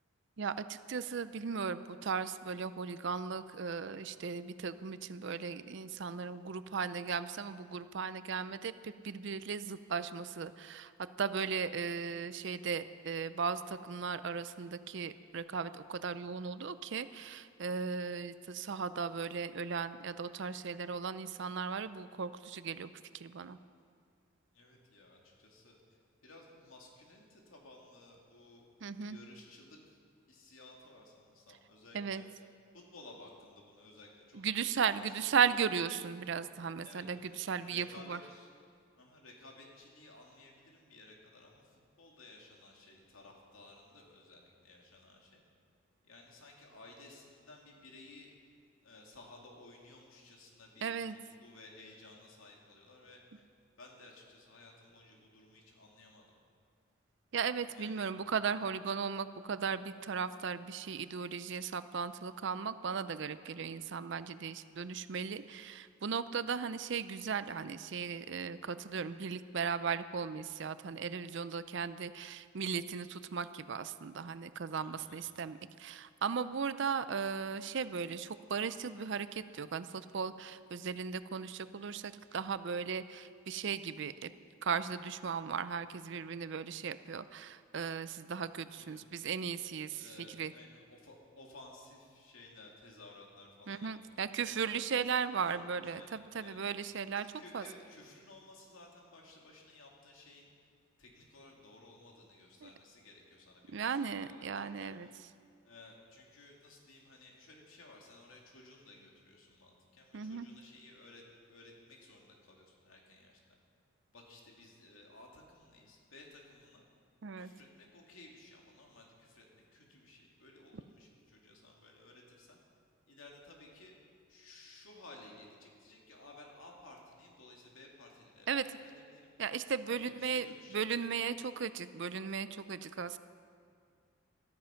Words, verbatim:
Ya açıkçası bilmiyorum bu tarz böyle holiganlık e, işte bir takım için böyle insanların grup haline gelmesi ama bu grup haline gelmede hep birbiriyle zıtlaşması. Hatta böyle e, şeyde e, bazı takımlar arasındaki rekabet o kadar yoğun oluyor ki e, sahada böyle ölen ya da o tarz şeyler olan insanlar var ya, bu korkutucu geliyor bu fikir bana. Evet ya, açıkçası biraz bu maskülenite tabanlı bu Hı hı. yarışçılık hissiyatı var sanırsam. Özellikle Evet. futbola baktığımda bunu özellikle çok Güdüsel, görüyorum. güdüsel görüyorsun biraz daha, mesela Evet, güdüsel bir yapı var. rekabet aha, rekabetçiliği anlayabilirim bir yere kadar ama futbolda yaşanan şey, taraftarında özellikle yaşanan şey. Yani sanki ailesinden bir bireyi e, sahada oynuyormuşçasına bir Evet. tutku ve heyecana sahip oluyorlar ve ben de açıkçası hayatım boyunca bu durumu hiç anlayamadım. Ya evet, Yani bilmiyorum, bu kadar holigan olmak, bu kadar bir taraftar, bir şey ideolojiye saplantılı kalmak bana da garip geliyor. İnsan bence değişip dönüşmeli. Bu noktada hani şey güzel, hani şeye e, katılıyorum, birlik beraberlik olma hissiyatı, hani Eurovision'da kendi milletini tutmak gibi aslında, hani kazanmasını aha, istemek. Ama burada e, şey böyle çok barışçıl bir hareket yok. Hani futbol özelinde konuşacak olursak daha böyle bir şey gibi, hep karşıda düşman var. Herkes birbirini böyle şey yapıyor. Ee, siz daha kötüsünüz, biz en iyisiyiz evet, fikri. aynen Ofa- ofansif şeyler, tezahüratlar Hı falan hı. var. Ya küfürlü Ama şeyler var böyle. tabii Tabii tabii, tabii böyle şeyler ki çok kü- fazla. kü- küfrün olması zaten başlı başına yaptığın şeyin teknik olarak doğru olmadığını göstermesi gerekiyor sana bir noktada. Yani yani evet. Ee, çünkü nasıl diyeyim, hani şöyle bir şey var, sen oraya çocuğunu da götürüyorsun mantıken Hı ve hı. çocuğuna şeyi öğret öğretmek zorunda kalıyorsun erken yaşta. Bak işte biz e, A takımlıyız, B takımına Evet. küfretmek okey bir şey ama normalde küfretmek kötü bir şey. Böyle olurmuş gibi çocuğa sen böyle öğretirsen ileride tabii ki şu hale gelecek, diyecek ki aa ben A partiliyim, dolayısıyla B partililere de Evet. seslenebilirim Ya işte gibi bir şeye bölünmeye dönüşecek. bölünmeye çok açık, bölünmeye çok açık aslında.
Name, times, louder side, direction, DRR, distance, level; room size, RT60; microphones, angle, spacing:
voice 1, 0.4-10.9 11.2-23.6 28.8-29.2 31.9-32.2 34.3-38.2 50.8-51.1 57.3-84.3 84.6-90.0 90.4-90.5 93.7-97.2 97.5-97.6 102.6-102.7 103.7-105.1 110.1-110.5 117.2-117.5 128.5-128.6 129.4-130.5 130.7-133.2, right 6 dB, 60° right, 14 dB, 0.5 m, -36 dB
voice 2, 24.5-28.6 29.0-30.0 30.3-35.7 36.8-38.5 39.0-45.4 46.0-48.3 48.8-53.5 53.8-56.3 57.8-58.1 74.7-75.2 88.8-89.0 90.0-96.6 97.1-100.5 101.0-105.2 105.6-113.4 114.1-116.9 117.4-122.6 123.1-123.9 124.3-129.3 130.0-131.1, left 2 dB, 80° left, -1 dB, 2.4 m, -56 dB
14.0 x 13.0 x 5.7 m, 2.2 s
head